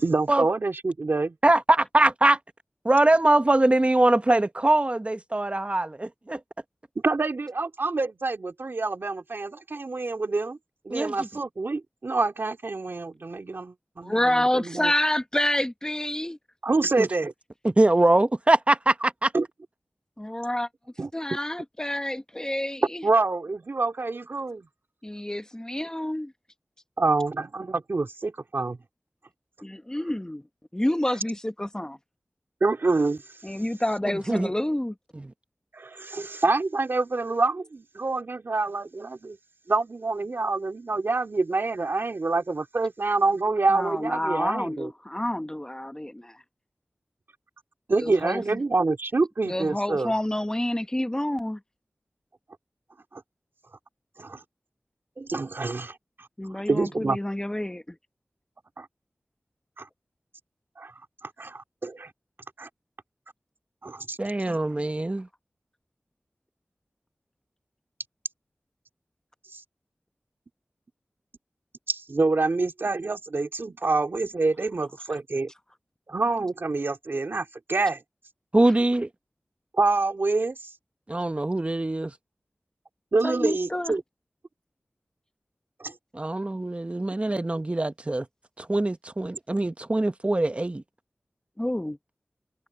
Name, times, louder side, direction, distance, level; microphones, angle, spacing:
voice 1, 0.0-1.4 7.0-10.6 10.8-14.9 16.6-17.3 19.3-19.5 21.0-21.1 23.0-24.7 27.0-28.8 32.6-33.2 35.7-39.4 39.7-44.9 47.9-50.1 53.1-53.2 54.2-54.4 55.2-56.3 56.5-57.2 58.8-58.9 59.8-59.9 60.8-60.9 61.2-62.1 62.6-62.7 63.8-64.2 69.5-69.6 71.9-75.5 76.1-78.0 79.8-80.7 83.1-84.0 85.8-85.9, right 3 dB, 70° right, 2.7 m, -26 dB
voice 2, 1.4-2.4 2.8-6.4 10.9-11.3 17.0-17.1 17.6-19.3 34.3-34.5 35.1-35.3 64.2-65.3 78.5-79.1 81.1-82.1 86.1-88.3 88.6-90.8, right 2 dB, 30° right, 1.1 m, -22 dB
voice 3, 14.0-16.4 20.2-20.7 21.1-23.0 25.0-26.3 29.6-30.4 30.7-32.0 33.4-34.9 43.7-46.4 48.0-48.6 49.5-51.6 56.4-58.0 83.2-83.9 91.6-92.0, left 1 dB, 15° left, 1.3 m, -28 dB
wide cardioid pair, 55°, 4 cm